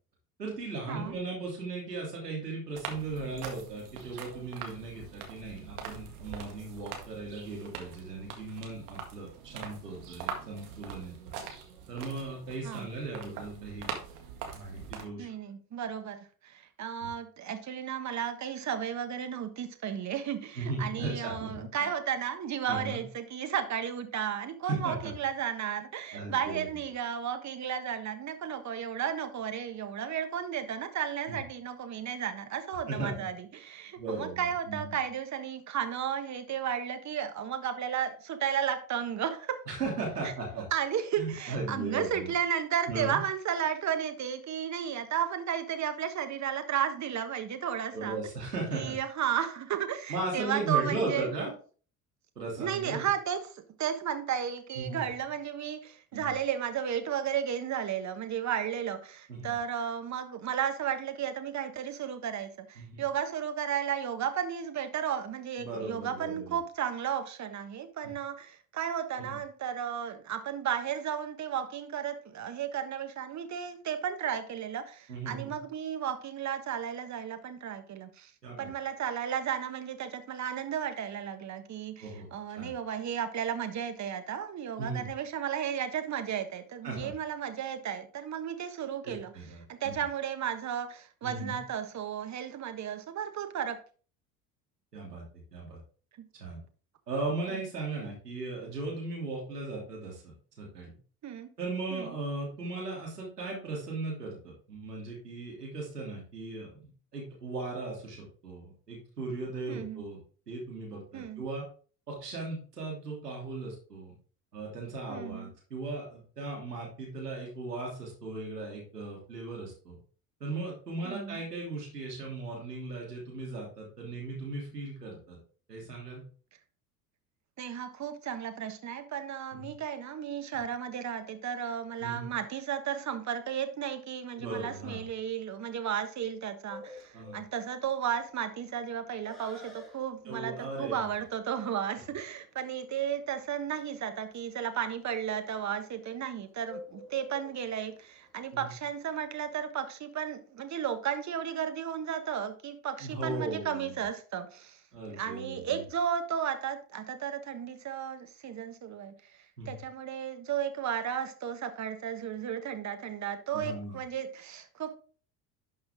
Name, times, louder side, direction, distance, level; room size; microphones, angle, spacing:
voice 1, 0.4-11.3 11.9-13.9 14.5-15.3 17.0-17.1 20.6-21.9 22.7-23.0 24.6-25.1 26.1-26.8 31.3-31.4 32.9-33.3 34.0-35.0 39.7-40.6 41.2-42.3 42.9-43.2 47.9-49.0 50.1-51.5 52.3-53.1 54.7-55.1 56.1-56.3 59.3-59.6 62.8-63.0 65.6-66.6 69.2-69.4 75.1-75.6 78.4-78.7 82.0-82.7 84.8-85.1 86.8-87.1 89.0-89.9 91.2-91.6 94.9-95.2 95.5-95.8 96.4-96.6 97.1-101.0 101.6-110.2 110.5-111.6 112.1-114.1 114.5-120.0 120.4-125.4 125.7-126.2 129.5-129.7 132.0-132.3 134.4-135.0 137.1-137.4 140.2-141.1 148.5-148.7 153.0-154.0 154.9-155.8 159.6-159.8 163.5-164.0, right 3 dB, 85° right, 3.2 m, -37 dB
sound 1, 2.7-15.0, right 7 dB, 70° right, 1.9 m, -43 dB
voice 2, 15.2-39.6 40.2-40.3 40.7-48.2 48.7-51.3 52.6-78.3 78.6-89.3 89.7-93.8 96.2-96.3 101.2-101.5 101.9-102.2 109.7-110.0 111.1-111.4 115.1-115.5 121.0-121.4 127.6-154.8 155.1-159.1 159.7-164.9, right 9 dB, 35° right, 1.4 m, -34 dB
Bird, 136.7-149.7, left 2 dB, ahead, 3.7 m, -52 dB
11.5 x 5.6 x 3.7 m
figure-of-eight pair, 65°, 46 cm